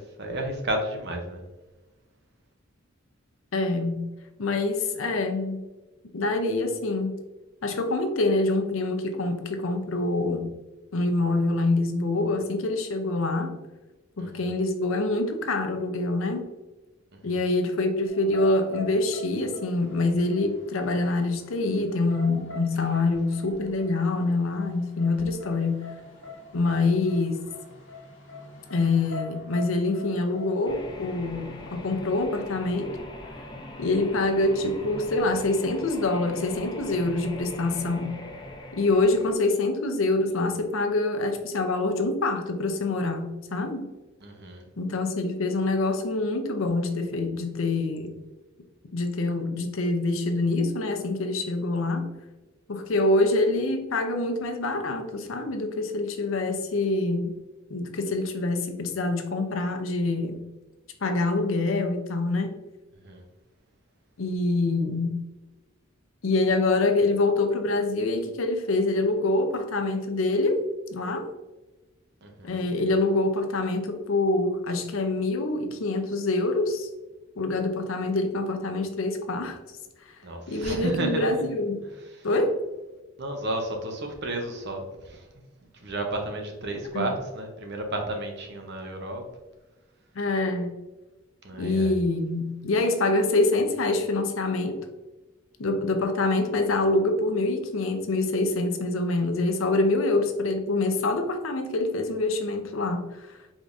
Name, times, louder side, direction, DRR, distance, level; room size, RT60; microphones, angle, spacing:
voice 1, 0.0-1.4 14.2-14.3 44.2-44.7 63.0-63.2 72.2-72.5 80.2-81.4 82.2-82.3 83.2-85.2 85.8-89.2 91.4-91.9, right 1 dB, 55° right, 3 dB, 0.8 m, -32 dB
voice 2, 3.5-4.1 4.4-5.6 6.1-7.1 7.6-10.5 10.9-13.6 14.2-16.5 17.2-25.9 26.5-27.4 28.7-33.0 33.8-38.2 38.7-43.9 44.8-48.1 48.9-52.1 52.7-57.3 57.7-60.4 61.0-62.5 64.2-65.2 66.2-70.6 70.9-71.3 72.4-76.9 77.4-79.6 80.5-81.8 82.2-82.6 86.9-87.1 90.1-90.7 91.5-94.8 95.6-103.2, left 2 dB, 80° left, 6 dB, 0.6 m, -25 dB
sound 1, 18.1-31.9, left 3 dB, 65° left, 1.4 m, -44 dB
sound 2, 30.6-39.3, left 1 dB, 20° left, 0.4 m, -41 dB
5.0 x 3.6 x 2.6 m, 1.1 s
head